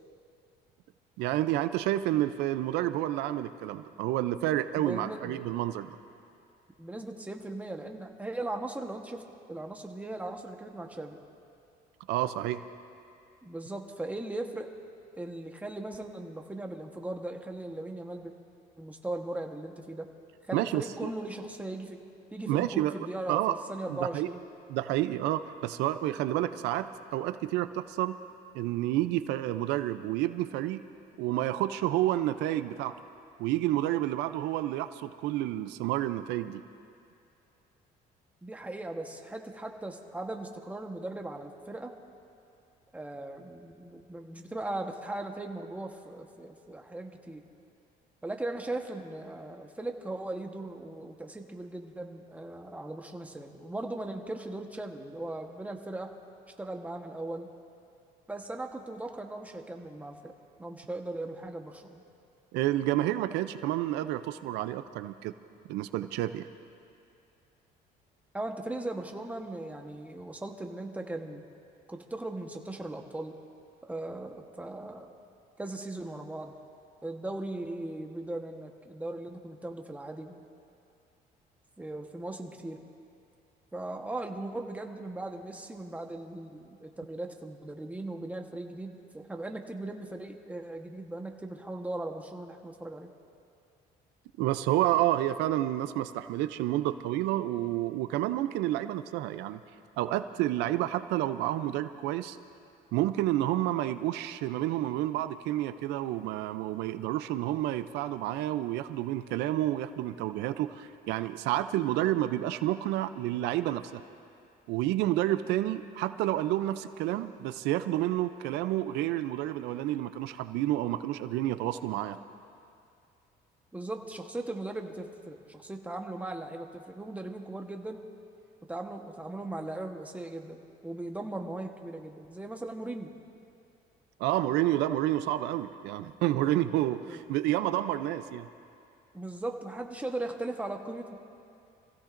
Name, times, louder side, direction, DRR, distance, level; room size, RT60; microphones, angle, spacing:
voice 1, 1.2-6.0 12.1-12.6 20.5-21.1 22.5-22.9 23.3-23.6 23.9-24.3 24.7-28.2 28.5-30.8 31.2-32.9 33.4-36.6 62.5-65.3 65.7-66.5 94.4-99.6 100.0-102.4 102.9-114.0 114.7-122.2 134.2-138.5, right 14 dB, 90° right, 11 dB, 0.5 m, -29 dB
voice 2, 4.7-5.4 6.8-9.2 9.5-11.2 13.4-14.7 15.2-18.3 18.8-20.1 20.5-22.0 22.3-24.4 38.4-41.9 42.9-47.4 48.2-56.1 56.6-57.5 58.3-60.3 60.6-62.0 68.3-71.4 71.9-73.3 73.8-75.1 75.6-76.6 77.0-80.4 81.8-82.8 83.7-93.1 123.7-128.0 128.7-133.1 137.1-137.2 139.1-141.1, right 2 dB, 10° right, 3 dB, 1.2 m, -38 dB
26.5 x 16.0 x 2.6 m, 2.5 s
cardioid pair, 110°, 17 cm